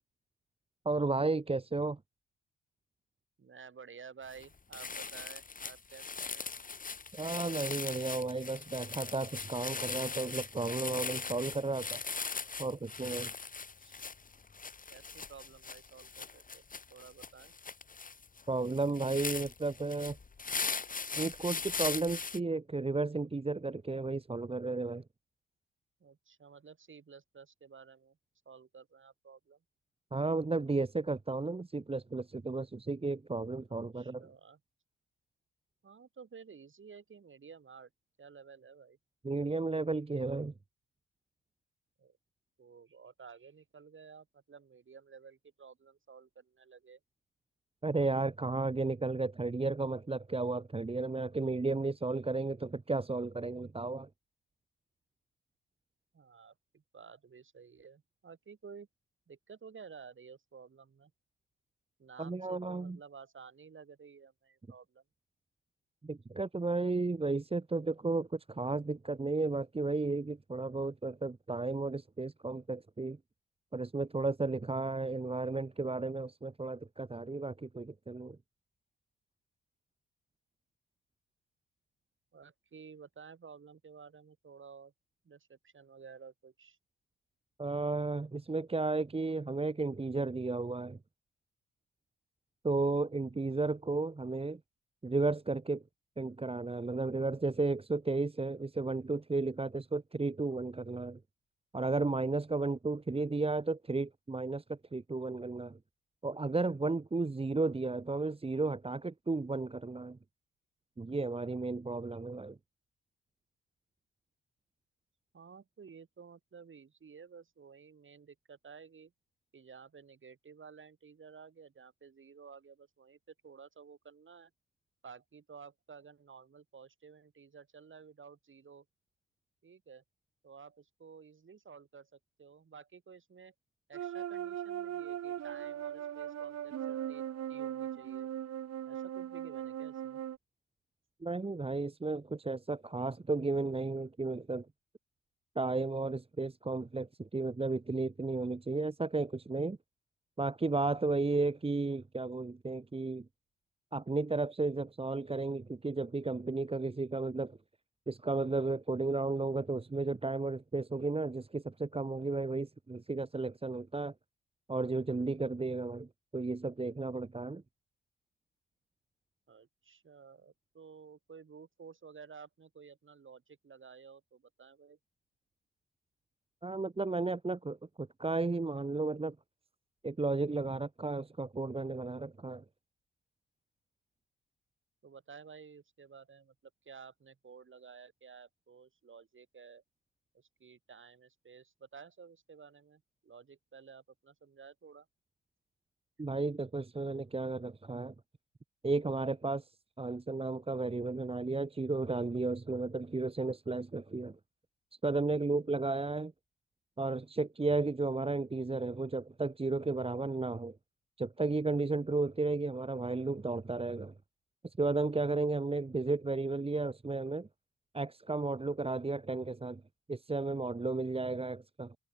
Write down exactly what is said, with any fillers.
और भाई कैसे हो? मैं बढ़िया भाई। आप बताएं, आप कैसे हैं? हाँ, मैं भी बढ़िया हूँ भाई। बस बैठा था, कुछ काम कर रहा था, मतलब प्रॉब्लम वॉब्लम सॉल्व कर रहा था और कुछ नहीं भाई। कैसी प्रॉब्लम भाई सॉल्व कर रहे थे, थोड़ा बताएं। प्रॉब्लम भाई मतलब नीट कोड की प्रॉब्लम थी, एक रिवर्स इंटीजर करके वही सॉल्व कर रहे थे भाई। अच्छा, मतलब सी प्लस प्लस के बारे में सॉल्व कर रहे हैं आप प्रॉब्लम। हाँ, मतलब डीएसए करता हूँ ना मैं सी प्लस प्लस से, तो बस उसी की एक प्रॉब्लम सॉल्व कर रहा था। अच्छा। हाँ तो फिर इजी है कि मीडियम हार्ड, क्या लेवल है भाई? मीडियम लेवल की है भाई। तो बहुत आगे निकल गए आप, मतलब मीडियम लेवल की प्रॉब्लम सॉल्व करने लगे। अरे यार, कहाँ आगे निकल गए? थर्ड ईयर का मतलब क्या हुआ? थर्ड ईयर में आके मीडियम नहीं सॉल्व करेंगे तो फिर क्या सॉल्व करेंगे बताओ आप। हाँ, आपकी बात भी सही है। बाकी कोई दिक्कत वगैरह आ रही है उस प्रॉब्लम में? नाम से तो हाँ, मतलब आसानी लग रही है हमें ये प्रॉब्लम। दिक्कत भाई वैसे तो देखो कुछ खास दिक्कत नहीं है, बाकी वही है कि थोड़ा बहुत मतलब टाइम और स्पेस कॉम्प्लेक्स थी। और इसमें थोड़ा सा लिखा है एनवायरनमेंट के बारे में, उसमें थोड़ा दिक्कत आ रही है, बाकी कोई दिक्कत नहीं है। बाकी बताएं प्रॉब्लम के बारे में थोड़ा और, डिस्क्रिप्शन वगैरह कुछ। आ, इसमें क्या है कि हमें एक इंटीजर दिया हुआ है, तो इंटीजर को हमें रिवर्स करके प्रिंट कराना है। मतलब रिवर्स, जैसे एक सौ तेईस है, इसे वन टू थ्री लिखा है तो इसको थ्री टू वन करना है। और अगर माइनस का वन टू थ्री दिया है तो थ्री माइनस का थ्री टू वन करना है। और अगर वन टू जीरो दिया है तो हमें जीरो हटा के टू वन करना है। ये हमारी मेन प्रॉब्लम है भाई। हाँ तो ये तो मतलब इजी है, बस वही मेन दिक्कत आएगी कि जहाँ पे नेगेटिव वाला इंटीजर आ गया, जहाँ पे जीरो आ गया, बस वहीं पे थोड़ा सा वो करना है। बाकी तो आपका अगर नॉर्मल पॉजिटिव इंटीजर चल रहा है विदाउट जीरो, ठीक है, तो आप इसको इजीली सॉल्व कर सकते हो। बाकी कोई इसमें एक्स्ट्रा कंडीशन मिली है कि टाइम और स्पेस कॉम्प्लेक्सिटी इतनी होनी चाहिए, ऐसा कुछ भी गिवन है क्या इसमें? नहीं भाई, इसमें कुछ ऐसा खास तो गिवन नहीं है कि मतलब टाइम और स्पेस कॉम्प्लेक्सिटी मतलब इतनी इतनी होनी चाहिए, ऐसा कहीं कुछ नहीं। बाकी बात वही है कि क्या बोलते हैं कि अपनी तरफ से जब सॉल्व करेंगे, क्योंकि जब भी कंपनी का किसी का मतलब इसका मतलब कोडिंग राउंड होगा तो उसमें जो टाइम और स्पेस होगी ना, जिसकी सबसे कम होगी भाई वही उसी का सिलेक्शन होता है। और जो जल्दी कर देगा भाई, तो ये सब देखना पड़ता है ना। अच्छा, तो कोई ब्रूट फोर्स वगैरह आपने कोई अपना लॉजिक लगाया हो तो बताएं भाई। हाँ, मतलब मैंने अपना खु- खुद का ही मान लो मतलब एक लॉजिक लगा रखा है, उसका कोड मैंने बना रखा है। तो बताएं भाई उसके बारे में, मतलब क्या आपने कोड लगाया, क्या अप्रोच लॉजिक है, उसकी टाइम स्पेस बताएं सब इसके बारे में। लॉजिक पहले आप अपना समझाएं थोड़ा। भाई देखो, इसमें मैंने क्या कर रखा है, एक हमारे पास आंसर नाम का वेरिएबल बना लिया, जीरो डाल दिया उसमें, मतलब जीरो से स्लैश कर दिया। उसके बाद हमने एक लूप लगाया है और चेक किया है कि जो हमारा इंटीजर है वो जब तक जीरो के बराबर ना हो, जब तक ये कंडीशन ट्रू होती रहेगी हमारा व्हाइल लूप दौड़ता रहेगा। उसके बाद हम क्या करेंगे, हमने एक डिजिट वेरिएबल लिया, उसमें हमें एक्स का मॉडलो करा दिया टेन के साथ। इससे हमें मॉडलो मिल जाएगा एक्स का।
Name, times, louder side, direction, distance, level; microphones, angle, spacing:
voice 1, 0.8-2.0 7.1-12.0 12.6-13.3 18.5-20.2 21.1-25.0 30.1-34.3 39.2-40.5 47.8-54.1 62.2-63.0 66.0-73.2 73.7-78.4 87.6-91.0 92.6-94.6 95.0-95.8 96.2-101.2 101.7-105.8 106.2-110.2 111.0-112.6 141.2-144.6 145.5-149.8 150.4-153.2 153.9-157.6 158.1-164.1 164.7-166.1 166.3-167.6 176.6-179.3 180.0-182.6 196.2-198.1 198.8-199.7 200.0-204.3 205.0-206.3 207.0-210.8 211.2-214.1 214.8-217.5 217.9-219.8 220.1-221.9, right 3 dB, 20° right, 1.6 m, -33 dB
voice 2, 3.4-6.5 13.8-14.1 14.9-16.6 16.9-17.5 26.0-28.2 28.5-29.6 33.7-34.6 35.8-37.9 38.2-39.0 42.0-42.2 42.6-47.0 56.1-58.9 59.3-61.1 62.0-65.0 82.3-84.9 85.2-86.8 115.3-119.1 119.5-123.2 123.4-124.5 125.0-128.9 129.6-130.0 130.4-132.1 132.4-133.5 133.9-137.2 137.5-138.3 138.9-140.2 169.5-175.0 185.0-186.5 186.9-189.8 190.3-195.1, right 6 dB, 40° right, 7.1 m, -53 dB
sound 1, 4.3-4.5 4.7-22.4, left 4 dB, 25° left, 1.8 m, -40 dB
sound 2, 133.9-140.4, right 11 dB, 60° right, 1.4 m, -39 dB
cardioid pair, 90°, 30 cm